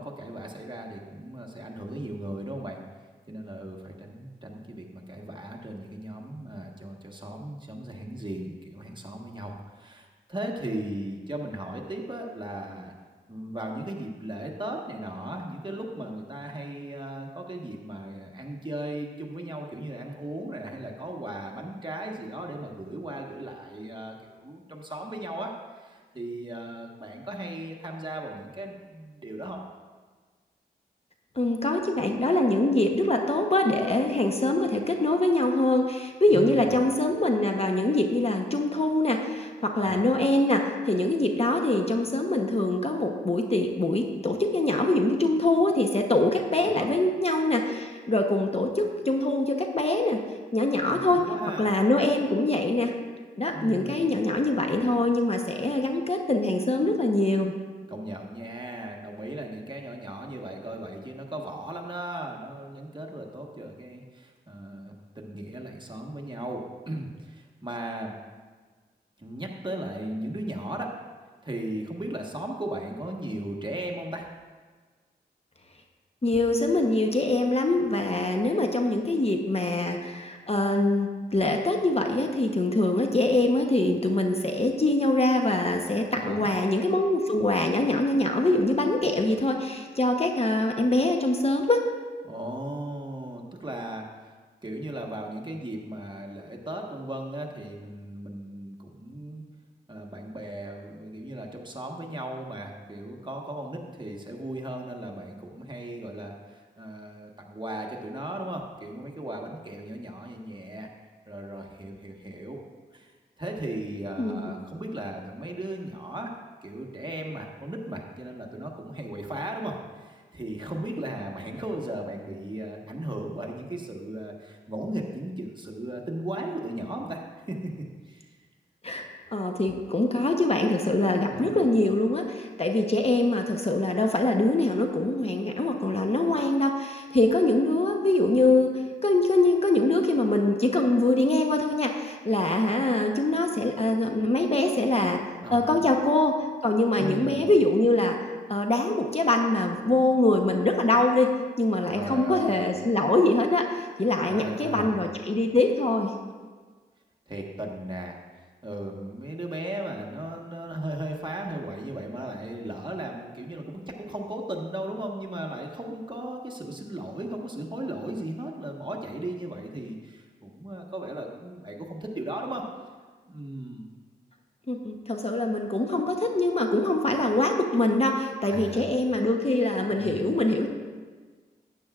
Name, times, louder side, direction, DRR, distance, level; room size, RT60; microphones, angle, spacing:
voice 1, 0.0-2.8 3.3-12.9 13.3-29.6 36.3-36.8 39.7-40.0 46.6-46.9 50.9-51.7 53.5-54.1 57.9-68.1 69.2-70.9 71.4-74.3 86.1-86.6 92.2-94.4 94.6-99.4 99.9-110.9 111.3-112.6 112.9-113.1 113.4-116.3 116.6-127.7 128.1-128.4 131.3-131.6 145.4-145.9 147.0-147.5 151.9-152.6 154.2-155.0 157.3-158.2 158.6-172.6 173.3-173.9 178.5-178.9 179.9-180.3, right 1 dB, 25° right, 0 dB, 1.3 m, -36 dB
voice 2, 31.4-50.2 50.5-51.2 51.6-53.0 53.4-57.5 76.2-91.8 114.2-114.5 128.8-129.0 129.3-145.2 145.5-146.3 146.6-148.2 148.5-156.1 174.7-180.7, left 2 dB, 35° left, 3 dB, 0.9 m, -24 dB
12.0 x 9.0 x 2.4 m, 1.5 s
cardioid pair, 45°, 18 cm